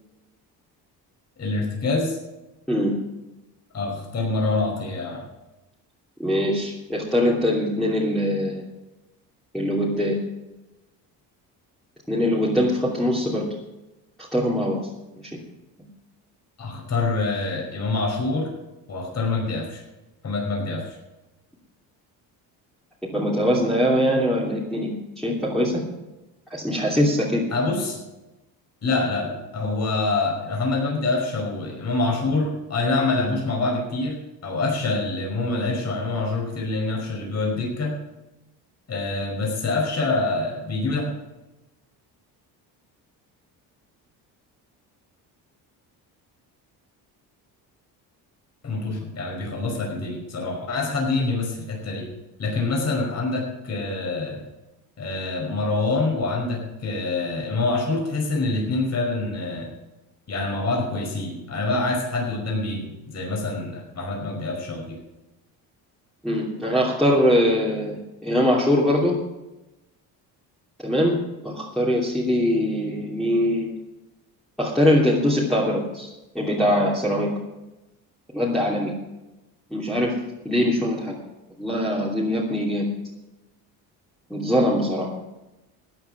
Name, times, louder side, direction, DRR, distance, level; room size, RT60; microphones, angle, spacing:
voice 1, 1.4-2.2 3.7-5.3 16.6-18.5 18.9-19.8 20.2-21.0 27.5-28.0 28.8-38.0 38.9-41.1 48.6-52.1 52.4-54.4 55.0-59.7 60.3-65.0, left 3 dB, 40° left, 0 dB, 5.3 m, -26 dB
voice 2, 2.7-3.0 6.2-8.6 9.5-10.2 12.1-13.5 14.3-14.8 23.0-25.8 26.5-27.4 66.2-67.9 68.2-69.1 70.8-71.2 71.4-73.7 74.6-76.1 76.3-77.3 78.3-78.9 79.7-80.2 80.4-81.2 81.6-82.9 84.3-85.1, equal, ahead, -6 dB, 3.0 m, -22 dB
14.5 x 9.6 x 6.1 m, 0.99 s
cardioid pair, 110°, 39 cm